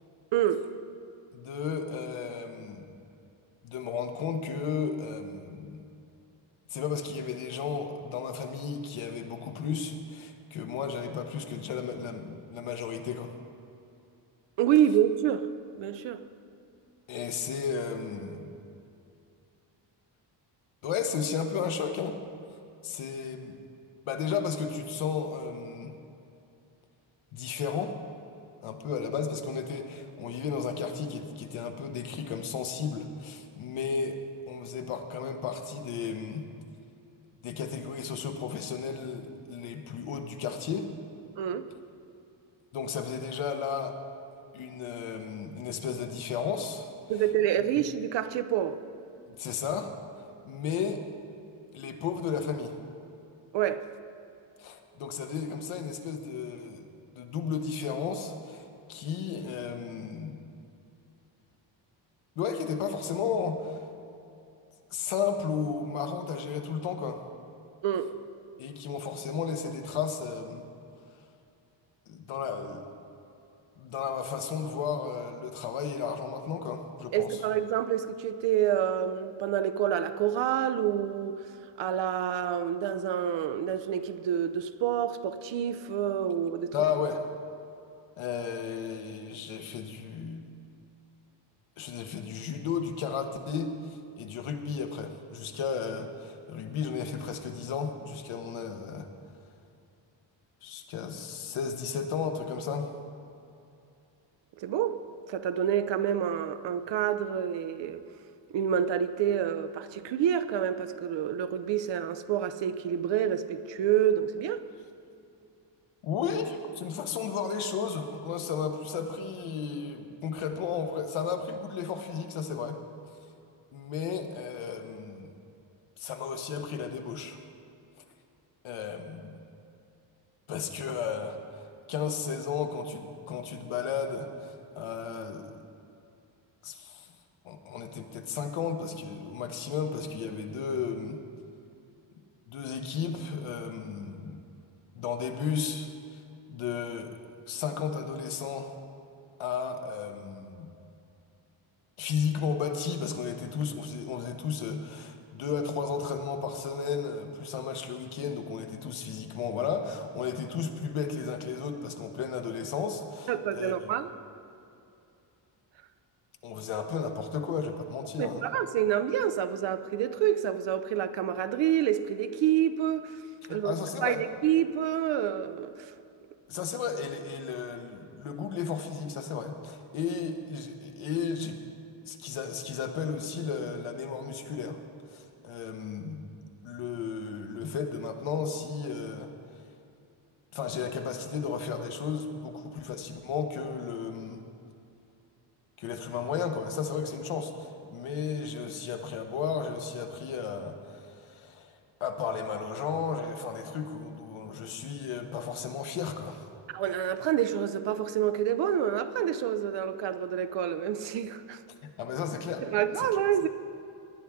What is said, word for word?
Hmm. de, euh, de me rendre compte que euh, c'est pas parce qu'il y avait des gens dans ma famille qui avaient beaucoup plus que moi j'avais pas plus que déjà la, la, la majorité, quoi. Oui, bien sûr, bien sûr. Et c'est euh, ouais, c'est aussi un peu un choc, hein. C'est bah déjà parce que tu te sens euh, différent un peu à la base parce qu'on était on vivait dans un quartier qui, qui était un peu décrit comme sensible, mais on faisait par- quand même partie des des catégories socio-professionnelles les plus hautes du quartier. Hmm. Donc ça faisait déjà là une, euh, une espèce de différence. Vous êtes les riches du quartier pauvre. C'est ça, mais les pauvres de la famille. Ouais. Donc ça faisait comme ça une espèce de, de double différence qui, euh, ouais, qui n'était pas forcément simple ou marrante à gérer tout le temps, quoi. Hmm. Et qui m'ont forcément laissé des traces euh, dans la, dans la façon de voir euh, le travail et l'argent maintenant, quoi, je Est-ce que, par pense. exemple, est-ce que tu étais euh, pendant l'école à la chorale ou à la, dans un, dans une équipe de, de sport, sportif euh, ou des trucs? Ah ouais, Euh, j'ai fait du, j'ai fait du judo, du karaté et du rugby après. Jusqu'à euh, le rugby, j'en ai fait presque dix ans, jusqu'à mon euh, jusqu'à seize dix-sept ans, un truc comme ça. C'est beau. Ça t'a donné quand même un, un cadre et une mentalité euh, particulière quand même parce que le, le rugby, c'est un sport assez équilibré, respectueux, donc c'est bien. Oui, c'est une façon de voir les choses. Moi, ça m'a plus appris concrètement, en vrai, ça m'a appris le goût de l'effort physique, ça c'est vrai. Mais euh, ça m'a aussi appris la débauche. Euh, Parce que euh, quinze seize ans, quand tu, quand tu te balades, euh, on on était peut-être cinquante parce que, au maximum, parce qu'il y avait deux, deux équipes euh, dans des bus de cinquante adolescents à euh, physiquement bâtis, parce qu'on était tous, on faisait, on faisait tous euh, deux à trois entraînements par semaine, euh, plus un match le week-end, donc on était tous physiquement, voilà. On était tous plus bêtes les uns que les autres parce qu'en pleine adolescence, Ça, c'est euh, normal. on faisait un peu n'importe quoi, je vais pas te mentir, Mais c'est pas hein. grave, c'est une ambiance, ça vous a appris des trucs, ça vous a appris la camaraderie, l'esprit d'équipe, Ah, le ça c'est vrai. travail d'équipe. euh, Ça c'est vrai. Et, le, et le- le goût de l'effort physique, ça c'est vrai. Et, et j'ai- ce qu'ils a- ce qu'ils appellent aussi le- la mémoire musculaire. Euh, le, le fait de maintenant, si, euh, enfin, j'ai la capacité de refaire des choses beaucoup plus facilement que le, que l'être humain moyen, quoi. Et ça, c'est vrai que c'est une chance. Mais j'ai aussi appris à boire, j'ai aussi appris à, à parler mal aux gens, j'ai, enfin, des trucs où, où je suis euh, pas forcément fier, quoi. On en apprend des choses, pas forcément que des bonnes, mais on apprend des choses dans le cadre de l'école, même si Ah, mais ça, c'est clair. c'est pas grave, C'est clair. hein.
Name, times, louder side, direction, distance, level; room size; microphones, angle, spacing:
voice 1, 0.3-0.7 14.6-15.5 15.8-16.2 41.4-41.7 47.1-48.8 53.5-53.9 67.8-68.1 77.1-81.4 81.8-86.7 104.6-105.0 105.3-108.0 108.5-114.6 163.3-164.1 168.2-173.2 173.5-173.7 174.0-175.7 206.7-211.6 212.7-213.5, right 10 dB, 65° right, 0.7 m, -28 dB
voice 2, 1.3-2.8 3.6-5.8 6.7-13.3 17.1-18.6 20.8-22.2 22.8-23.6 24.0-25.9 27.3-28.0 28.6-34.2 34.5-36.4 37.4-40.9 42.7-43.9 44.5-47.2 49.3-51.0 51.7-52.8 54.6-56.9 57.1-60.4 62.4-63.9 64.9-67.2 68.6-70.6 72.1-72.8 73.8-77.4 86.7-87.3 88.2-90.5 91.8-99.1 100.6-102.9 116.0-122.8 123.7-125.3 126.0-127.4 128.6-129.4 130.5-135.6 136.6-137.1 137.4-141.2 142.5-144.4 144.9-146.2 146.5-147.2 147.5-148.8 149.4-150.7 152.0-163.9 166.4-168.4 173.4-174.2 176.5-181.6 182.1-184.8 185.1-186.3 186.6-189.6 190.5-194.4 195.8-201.7 202.0-206.5 211.8-212.6, left 6 dB, 85° left, 1.2 m, -34 dB
19.0 x 10.0 x 3.6 m
cardioid pair, 145°, 47 cm